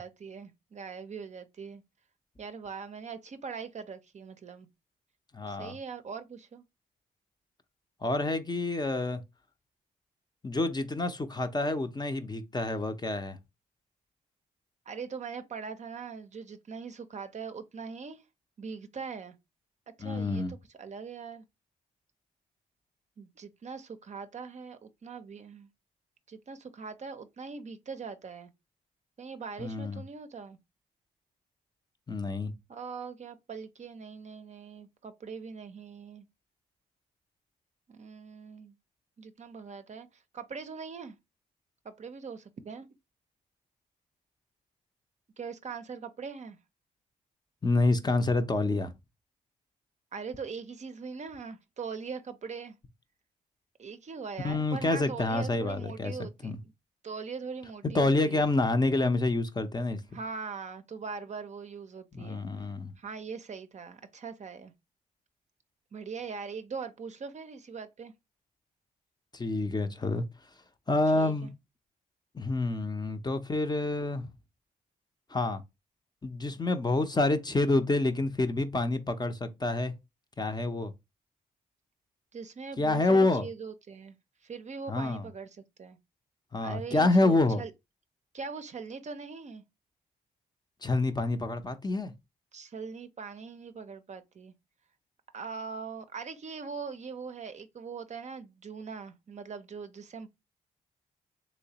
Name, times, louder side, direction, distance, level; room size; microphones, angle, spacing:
voice 1, 0.0-1.8 2.4-4.7 5.5-6.6 14.9-18.2 18.6-19.4 20.0-21.4 23.2-25.7 26.3-28.5 29.2-30.6 32.7-36.3 37.9-38.7 39.2-41.2 41.8-42.9 45.4-46.6 50.1-52.8 53.8-56.5 57.0-58.5 60.1-62.4 63.0-64.7 65.9-68.1 71.2-71.5 82.3-84.2 84.4-86.0 86.6-87.7 88.3-89.6 92.5-94.5 95.3-100.3, right 5 dB, 45° right, 0.5 m, -41 dB
voice 2, 5.3-5.8 8.0-9.2 10.4-13.4 20.0-20.5 29.6-30.0 32.1-32.5 47.6-48.9 54.4-56.2 56.4-56.6 57.9-60.0 62.1-62.9 69.3-70.2 70.9-71.5 72.3-74.2 75.3-75.6 76.2-79.9 80.4-80.9 82.8-83.4 84.9-85.2 86.5-87.6 90.8-92.1, left 2 dB, 25° left, 0.5 m, -28 dB
3.1 x 3.0 x 2.8 m
supercardioid pair, 50°, 17 cm